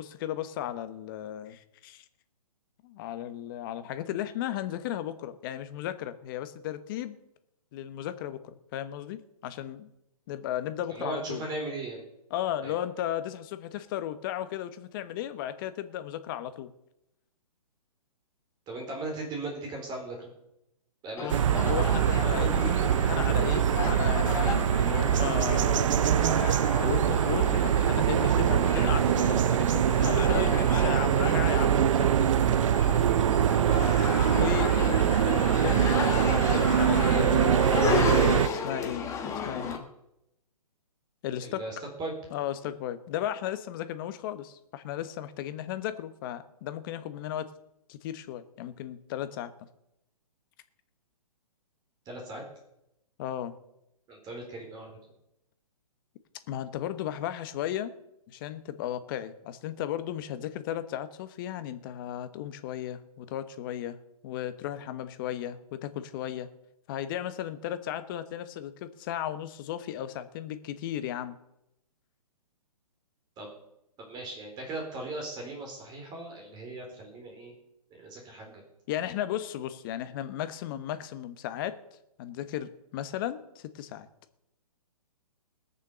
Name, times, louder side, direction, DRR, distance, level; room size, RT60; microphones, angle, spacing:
voice 1, 0.0-2.0 2.8-7.2 7.7-9.9 10.3-11.4 12.3-16.7 21.2-21.3 21.6-26.4 26.8-32.3 34.3-39.9 41.2-41.6 42.3-47.5 47.9-49.5 53.2-53.5 56.5-57.9 58.3-64.0 64.2-66.5 66.9-71.4 78.9-81.8 82.2-84.1, left 11 dB, 35° left, 12 dB, 1.2 m, -35 dB
voice 2, 10.9-12.0 12.6-12.7 18.7-20.3 21.0-21.4 33.5-33.8 41.4-42.1 42.6-42.7 52.1-52.4 54.1-55.0 73.4-73.5 74.0-77.5 77.9-78.6, right 2 dB, 20° right, 0 dB, 4.0 m, -38 dB
sound 1, 21.2-39.8, left 6 dB, 15° left, 1.5 m, -34 dB
sound 2, 21.3-38.5, right 9 dB, 55° right, 0.6 m, -23 dB
19.5 x 6.9 x 6.8 m, 0.84 s
hypercardioid pair, 145°, 19 cm